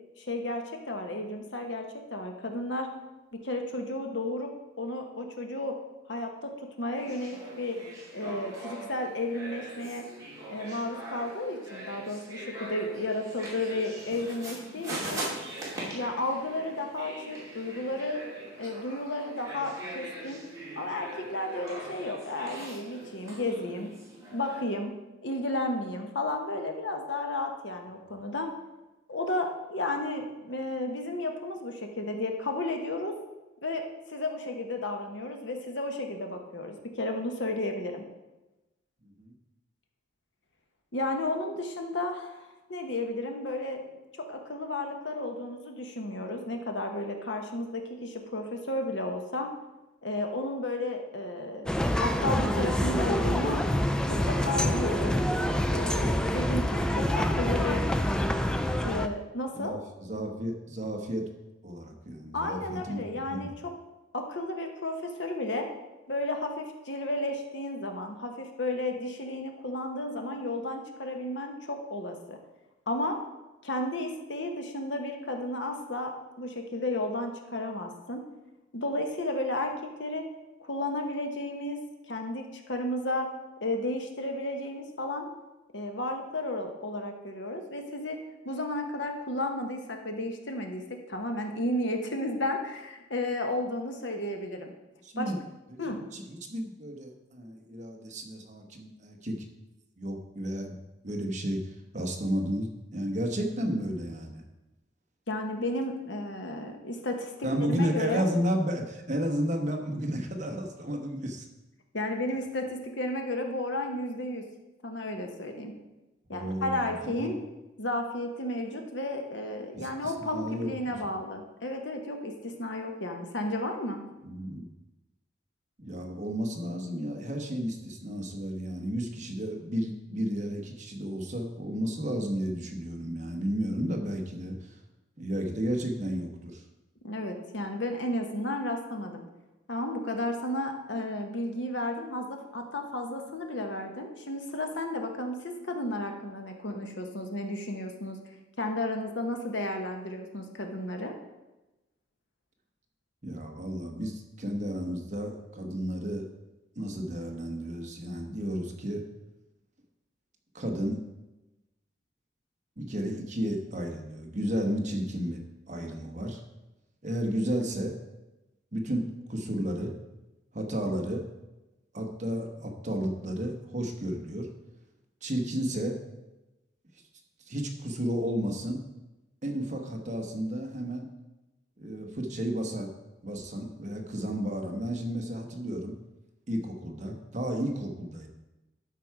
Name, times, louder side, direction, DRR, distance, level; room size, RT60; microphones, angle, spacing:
voice 1, 0.2-2.9 3.3-4.5 4.8-5.8 6.1-7.8 8.1-10.0 10.5-15.3 15.9-18.2 18.6-20.4 20.8-23.9 24.3-25.0 25.2-28.5 29.1-33.2 33.6-38.0 40.9-42.4 42.7-43.8 44.3-49.5 50.0-51.7 52.0-53.6 54.1-55.2 55.7-57.8 58.8-59.7 62.3-63.7 64.1-65.7 66.1-72.4 72.9-73.2 73.6-76.1 76.4-78.2 78.7-80.2 80.6-81.8 82.1-83.3 83.6-85.3 85.7-88.2 88.4-94.7 95.2-95.3 95.8-96.0 105.3-107.3 107.6-108.3 111.9-114.4 114.8-115.7 116.3-117.4 117.8-124.0 137.0-139.2 139.7-148.2 148.6-151.1, left 1 dB, 70° left, 4 dB, 1.1 m, -33 dB
sound 1, 7.0-24.6, right 1 dB, 20° right, 2.6 m, -42 dB
voice 2, 39.0-39.3 57.5-58.0 59.5-61.3 61.6-63.5 95.0-95.4 95.7-99.5 100.0-100.8 101.0-104.4 107.4-111.5 116.3-117.4 119.7-120.7 124.2-124.7 125.8-134.8 135.2-136.6 153.2-156.3 156.7-159.1 160.5-161.1 162.8-166.4 167.0-168.0 168.7-169.9 170.5-171.3 171.9-174.5 175.2-176.0 177.5-178.8 179.4-181.1 181.8-182.9 183.2-186.0 186.5-188.3, equal, 40° right, 3 dB, 1.1 m, -33 dB
sound 2, 51.7-59.1, equal, 5° left, 0.3 m, -27 dB
12.0 x 4.7 x 4.7 m, 1.0 s
head